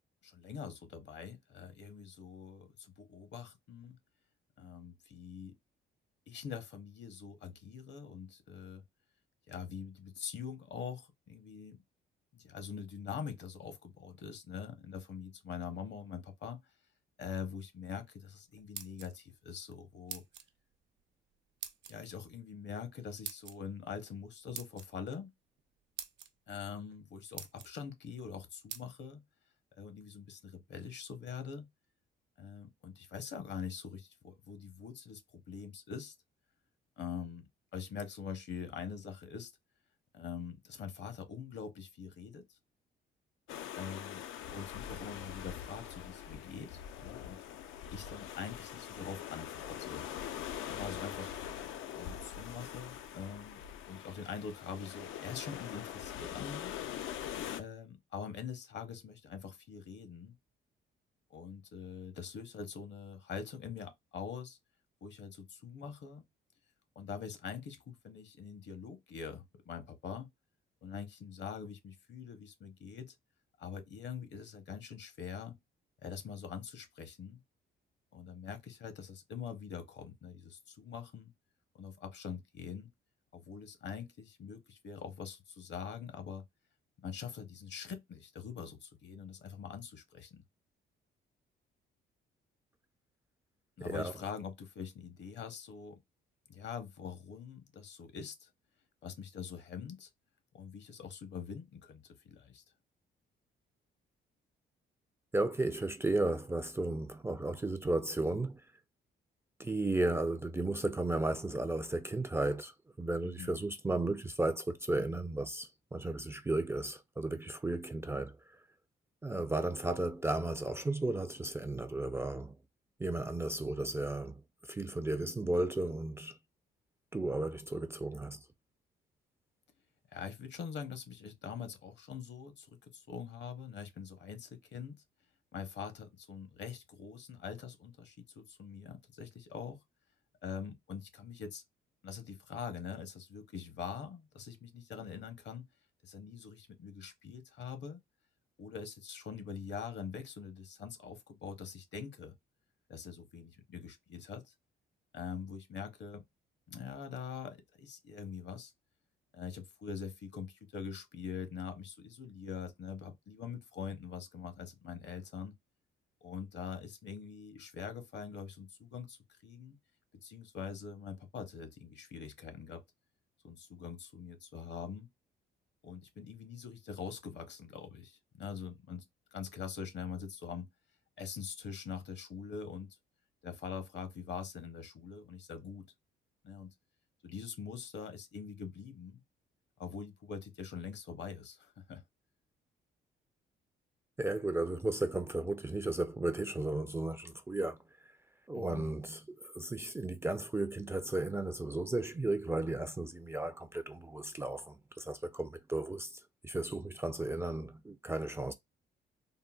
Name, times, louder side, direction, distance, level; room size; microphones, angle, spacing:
voice 1, 0.2-4.0 4.6-5.5 6.3-8.8 9.5-11.8 12.3-16.6 17.2-20.2 21.9-25.3 26.5-29.2 29.8-31.7 32.4-36.1 37.0-37.4 37.7-39.5 40.1-42.6 43.8-44.2 44.5-47.4 47.9-50.1 50.7-51.3 51.9-53.6 53.9-56.8 57.6-60.4 61.3-64.6 65.0-66.2 67.0-70.3 70.8-73.1 73.6-75.6 76.0-77.4 78.1-81.3 81.7-82.9 83.3-86.4 87.0-90.4 93.8-96.0 96.5-98.5 99.0-100.1 100.5-102.6 113.2-113.6 130.1-135.0 135.5-139.8 140.4-141.6 142.0-145.7 146.0-148.0 148.6-152.3 152.9-154.5 155.1-156.2 156.7-158.7 159.3-165.5 166.2-169.8 170.2-172.8 173.4-175.1 175.8-179.0 179.3-180.7 181.2-183.0 183.4-185.9 186.4-186.7 187.2-189.2 189.8-192.0 198.5-199.0, left 7 dB, 60° left, 0.8 m, -44 dB
sound 1, 18.5-19.4 20.1-20.5 21.6-21.9 23.2-23.6 24.5-24.9 25.6-25.7 26.0-26.3 26.9-27.0 27.4-27.7 28.7-28.8, right 9 dB, 70° right, 0.6 m, -44 dB
sound 2, 43.5-57.6, left 10 dB, 85° left, 0.4 m, -43 dB
voice 2, 93.8-94.1 105.3-108.6 109.6-118.4 119.2-122.5 123.0-126.4 127.1-128.4 194.2-197.8 198.5-208.5, right 2 dB, 15° right, 0.3 m, -34 dB
3.7 x 2.1 x 2.3 m
cardioid pair, 90°, 20 cm